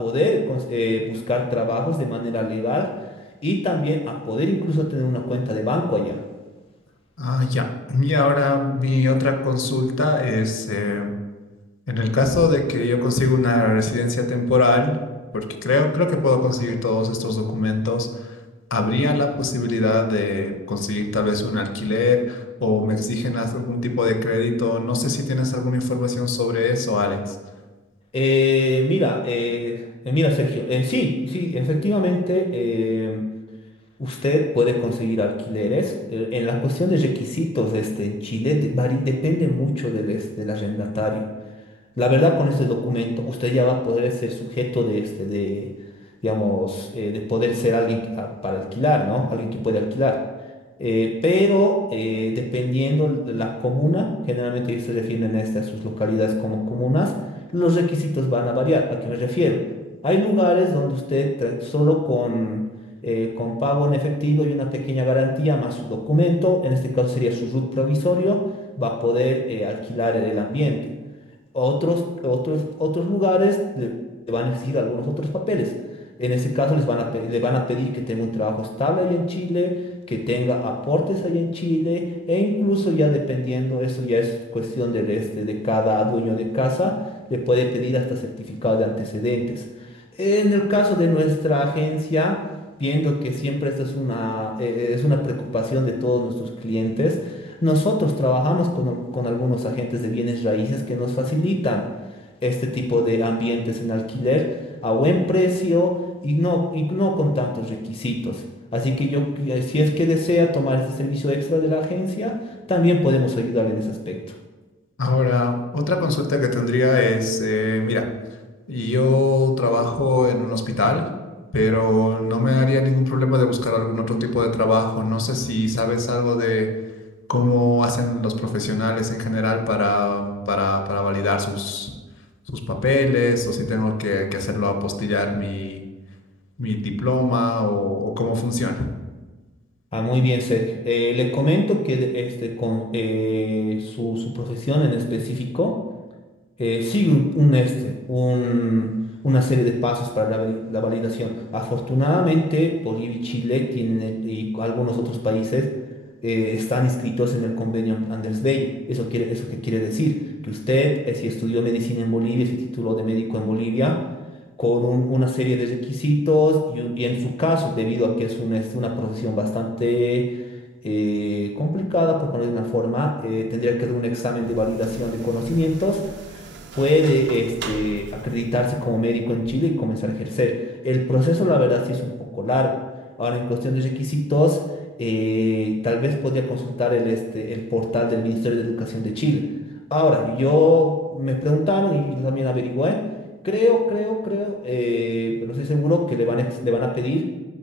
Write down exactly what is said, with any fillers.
poder eh, buscar trabajos de manera legal y también a poder incluso tener una cuenta de banco allá. Ah, ya. Y ahora mi otra consulta es, eh, en el caso de que yo consiga una residencia temporal, porque creo, creo que puedo conseguir todos estos documentos, ¿habría la posibilidad de conseguir tal vez un alquiler o me exigen algún tipo de crédito? No sé si tienes alguna información sobre eso, Alex. Eh, mira, eh, mira Sergio, eh, sí, sí, efectivamente eh, usted puede conseguir alquileres. Eh, En la cuestión de requisitos este, en Chile de- vari- depende mucho del, es- del arrendatario. La verdad, con este documento usted ya va a poder ser sujeto de, este, de, digamos, eh, de poder ser alguien a- para alquilar, ¿no? Alguien que puede alquilar. Eh, pero eh, dependiendo de la comuna, generalmente ellos se refieren a, estas, a sus localidades como comunas, los requisitos van a variar. ¿A qué me refiero? Hay lugares donde usted tra- solo con, eh, con pago en efectivo y una pequeña garantía más su documento, en este caso sería su RUT provisorio, va a poder eh, alquilar el ambiente. Otros, otros, otros lugares le le van a exigir algunos otros papeles. En ese caso les van a, pe- le van a pedir que tenga un trabajo estable allá en Chile, que tenga aportes allá en Chile, e incluso ya dependiendo, eso ya es cuestión del este, de cada dueño de casa, le puede pedir hasta certificado de antecedentes. En el caso de nuestra agencia, viendo que siempre esta es una, eh, es una preocupación de todos nuestros clientes, nosotros trabajamos con, con algunos agentes de bienes raíces que nos facilitan este tipo de ambientes en alquiler a buen precio y no, y no con tantos requisitos. Así que yo, eh, si es que desea tomar este servicio extra de la agencia, también podemos ayudarle en ese aspecto. Ahora, otra consulta que tendría es, eh, mira, yo trabajo en un hospital, pero no me haría ningún problema de buscar algún otro tipo de trabajo. No sé si sabes algo de cómo hacen los profesionales en general para, para, para validar sus, sus papeles, o si tengo que, que hacerlo apostillar mi, mi diploma, o, o cómo funciona. Ah, muy bien, Sergio. Eh, le comento que este, con eh, su, su profesión en específico eh, sigue un, un, este, un- una serie de pasos para la, vali- la validación. Afortunadamente, Bolivia y Chile tienen, y algunos otros países eh, están inscritos en el convenio Anders Bey. ¿Eso quiere, eso qué quiere decir? Que usted, eh, si estudió medicina en Bolivia, si tituló de médico en Bolivia, con un- una serie de requisitos y, y en su caso, debido a que es una, es una profesión bastante eh, complicada, por ponerlo de una forma, eh, tendría que dar un examen de validación de conocimientos, puede este, acreditarse como médico en Chile y comenzar a ejercer. El proceso, la verdad, sí es un poco largo. Ahora, en cuestión de requisitos, eh, tal vez podría consultar el, este, el portal del Ministerio de Educación de Chile. Ahora, yo me preguntaron y también averigüé. Creo, creo, creo, eh, pero estoy seguro que le van a, le van a pedir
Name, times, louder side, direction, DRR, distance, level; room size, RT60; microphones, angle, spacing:
voice 1, 0.0-2.9 3.4-6.2 28.1-33.2 34.0-41.3 42.0-45.7 46.2-50.2 50.8-57.1 57.5-59.6 60.0-62.6 63.0-68.4 68.8-70.9 71.5-73.9 74.3-75.7 76.2-87.0 87.3-92.4 92.8-101.9 102.4-106.0 106.2-108.4 108.7-112.4 112.7-114.2 139.9-145.8 146.6-149.0 149.2-155.7 156.2-160.2 160.4-164.0 164.6-170.4 170.8-176.0 176.3-176.4 176.8-182.8 183.2-184.6 185.0-189.4 189.9-193.0 193.4-197.2, left 1 dB, 25° left, 3 dB, 0.4 m, -22 dB
voice 2, 7.2-11.1 11.9-14.9 15.3-18.1 18.7-27.4 115.0-118.1 118.7-121.1 121.5-126.7 127.3-131.9 132.5-135.8 136.6-138.9, left 2 dB, 65° left, 6 dB, 0.7 m, -21 dB
sound 1, 174.4-179.6, right 3 dB, 55° right, 0.4 m, -38 dB
9.5 x 5.0 x 2.7 m, 1.2 s
head